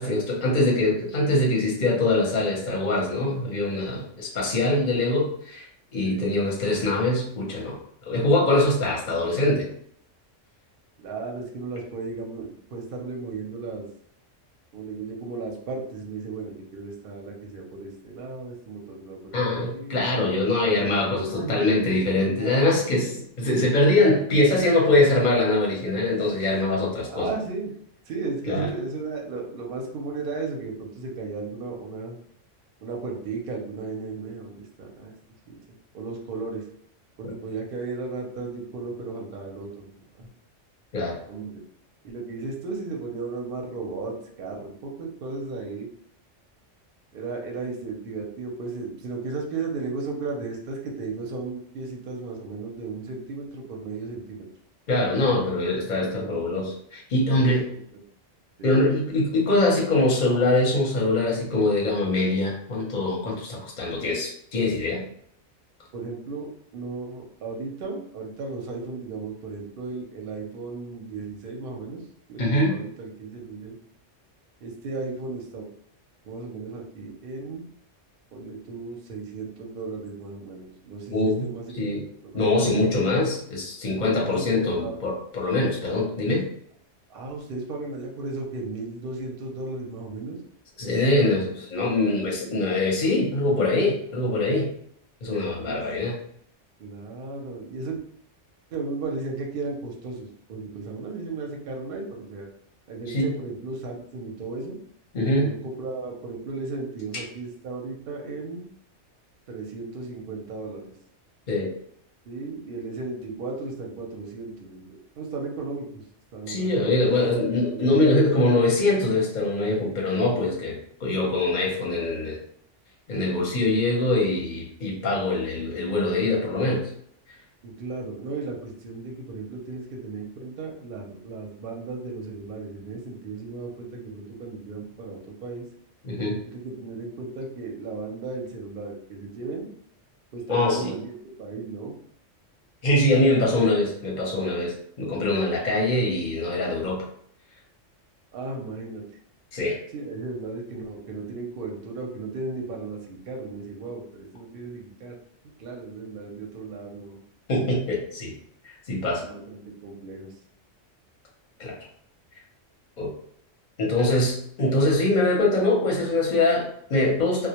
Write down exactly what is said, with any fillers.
esto, antes de que, antes de que existiera toda la saga de Star Wars, ¿no? Había una espacial de Lego y tenía unas tres naves, pucha, no. He jugado con eso hasta, hasta adolescente. Claro, es que uno las puede, digamos, puede estarle moviendo las, como le dicen, como las partes. Y uno dice, bueno, yo quiero esta ala que sea por este lado, este motor que va por este Ah, otro. Y claro, yo no había armado cosas totalmente diferentes. Además que s- se, se perdían piezas, ya no puedes armar la nave original, entonces ya armabas otras cosas. Ah, sí, sí, es que eso, Claro. eso era, lo, lo más común era eso, que de pronto se caía alguna, una, una puertica, alguna vaina y uno, "Eh, ¿dónde está? Ah, este es ficha". O los colores, porque podía que había ratas de un color, pero faltaba el otro. Ah, Claro. hombre. Y lo que dices tú, si se ponía unos más robots, carros, un poco de cosas ahí, era, era dis- divertido, pues, eh, sino que esas piezas de Lego son grandes, estas que te digo son piecitas más o menos de un centímetro por medio centímetro. Claro, no, pero está, está fabuloso. Y, hombre, y, Sí. hombre, y- y cosas así como celulares, un celular así como de gama media, ¿cuánto, cuánto está costando? ¿Tienes, tienes idea? Por ejemplo, no, ahorita, ahorita los iPhones, digamos, por ejemplo, el, el iPhone dieciséis más o menos, el que está Ujú. ahorita, el quince el dieciséis, este iPhone está más o menos aquí en, ponle tú, seiscientos dólares más o menos. No sé si Uh, esté más sí. económico, no No, sí, recuerdo. mucho más, es cincuenta por ¿Cuánto ciento está? por, por lo menos, perdón, dime. Ah, ustedes pagan allá por eso que mil doscientos dólares más o menos. Sí, no, no, es- no, eh, sí, algo por ahí, algo por ahí. Es una Uf, barbaridad. claro. Y eso que a mí me parecía que aquí eran costosos, porque pues aún así se me hace caro un iPhone. O sea, allá tienen, por Sí. ejemplo, Samsung y todo eso. Ujú. Uno compra, por ejemplo, el S veintidós aquí está ahorita en trescientos cincuenta dólares. Sí, ¿Sí? Y el S veinticuatro está en cuatrocientos. No, están económicos, están sí, eh, bueno, bastante n- no me imagino como novecientos debe estar un iPhone, pero no, pues que yo con un iPhone en el, en el bolsillo llego y, y pago el, el, el vuelo de ida, por lo menos. claro, ¿no? Y la cuestión de que, por ejemplo, tienes que tener en cuenta la- las bandas de los celulares. En ese sentido, sí me he dado cuenta que pronto cuando yo iba para otro país, Ujú. tengo que tener en cuenta que la banda del celular que se lleven, pues Ah, también sí. dependiendo del país, ¿no? Sí, sí, a mí me pasó una vez, me pasó una vez. Me compré uno en la calle y no era de Europa. Ah, imagínate. Sí. Sí, hay celulares que no, que no tienen cobertura o que no tienen ni para la SIM card. Uno dice, wow, pero este no tiene SIM card. Claro, esos celulares de otro lado no, Sí, sí son pasa, bastante complejos. claro. Oh. Entonces, entonces sí, me doy cuenta, ¿no? Pues es una ciudad, me gusta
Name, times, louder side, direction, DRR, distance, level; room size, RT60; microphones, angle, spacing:
voice 1, 0.0-5.7 5.9-9.7 19.3-23.1 23.4-27.3 28.5-28.7 40.9-41.2 54.9-57.6 58.6-65.0 72.4-72.7 81.1-81.5 81.8-82.0 82.3-86.5 90.8-94.7 95.2-96.1 103.1-103.3 105.1-105.5 111.5-111.7 116.5-122.4 123.1-126.9 136.0-136.4 140.5-140.9 142.8-147.0 149.5-149.8 157.5-158.3 158.6-159.2 161.6-161.7 163.0-163.1 163.8-167.5, left 2 dB, 45° left, -2 dB, 0.8 m, -23 dB
voice 2, 6.0-6.3 11.0-13.9 14.7-20.0 21.0-22.8 23.1-23.2 27.1-27.7 28.1-32.2 32.8-35.1 35.5-35.6 35.9-36.7 37.2-39.9 40.2-40.3 41.3-41.6 42.0-45.9 47.1-54.5 55.8-56.4 57.4-57.8 58.6-58.8 65.9-73.8 74.6-75.7 76.2-77.7 78.3-81.9 82.2-83.2 84.0-85.0 87.1-90.4 95.6-95.8 96.8-98.0 98.7-102.5 102.9-104.8 105.4-108.7 109.5-110.9 112.2-116.0 116.3-118.6 127.6-135.7 136.5-139.7 140.3-141.9 148.3-149.0 149.9-155.2 155.4-157.2 159.2-160.3, right 3 dB, 55° right, 1 dB, 0.7 m, -35 dB
2.1 x 2.1 x 2.8 m, 0.66 s
omnidirectional pair, 1.3 m